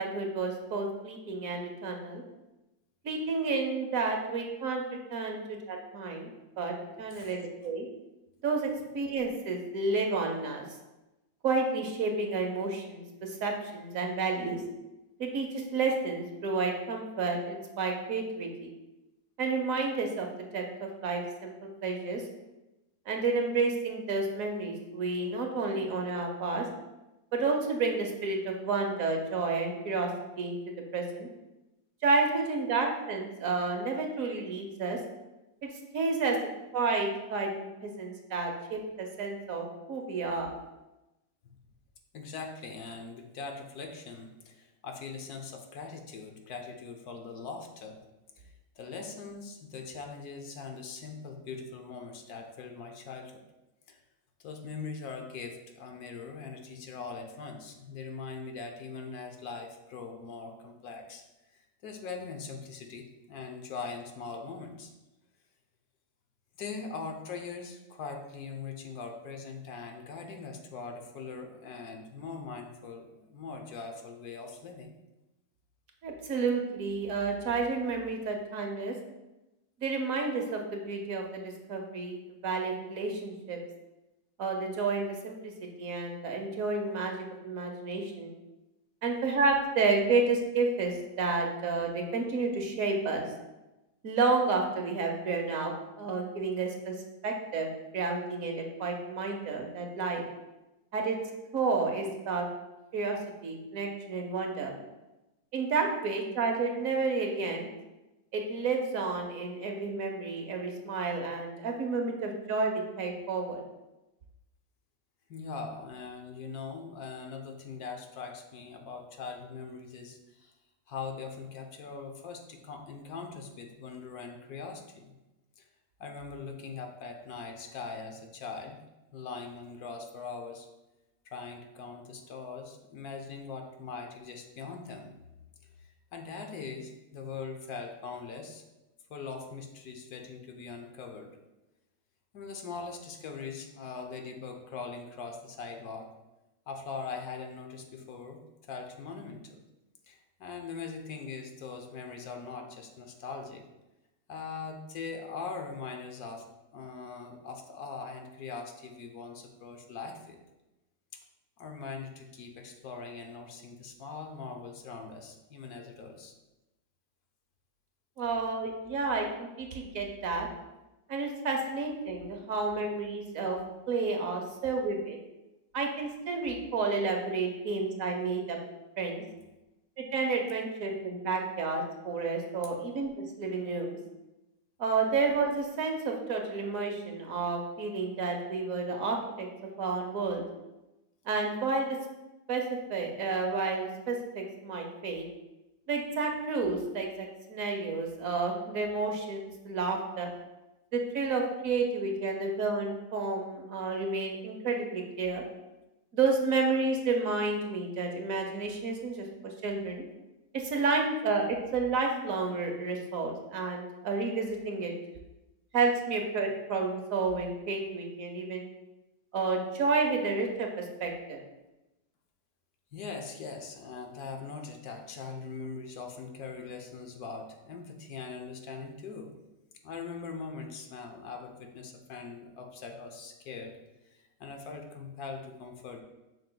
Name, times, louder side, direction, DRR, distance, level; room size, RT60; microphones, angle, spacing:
voice 1, 0.0-2.2 3.0-4.8 5.1-6.3 6.6-7.9 8.4-8.7 8.9-10.6 11.4-14.6 15.2-18.7 19.4-20.3 20.5-22.2 23.1-26.6 27.3-30.1 30.4-30.6 30.9-31.3 32.0-35.0 35.9-36.4 36.7-40.5 76.0-78.9 79.8-83.6 84.4-85.5 85.8-88.3 89.0-93.2 94.0-96.9 97.2-97.7 97.9-100.2 100.9-101.2 101.5-102.4 102.9-103.2 103.4-104.7 105.5-107.7 108.3-113.6 168.2-170.5 171.1-173.6 173.9-175.2 175.7-178.6 179.0-179.2 180.0-183.1 183.4-184.0 184.8-189.5 189.8-190.4 191.3-192.0 192.5-192.6 192.9-195.3 195.9-200.3 200.9-205.4 206.1-210.0 210.5-214.9 215.7-218.7 219.3-221.4, right 3 dB, 65° right, 3 dB, 1.2 m, -31 dB
voice 2, 42.1-48.0 48.4-53.4 53.9-54.0 54.4-61.2 61.5-64.9 66.5-74.9 115.3-120.5 120.9-125.1 125.6-125.7 126.0-128.8 129.1-130.7 131.2-135.1 136.1-138.6 139.1-141.3 142.3-146.1 146.7-148.4 148.7-149.6 150.1-153.6 154.3-156.5 156.7-160.4 161.6-166.3 222.9-229.4 229.8-233.8 234.0-236.0, left 5 dB, 75° left, 4 dB, 1.3 m, -41 dB
6.5 x 6.3 x 2.2 m, 0.99 s
omnidirectional pair, 1.7 m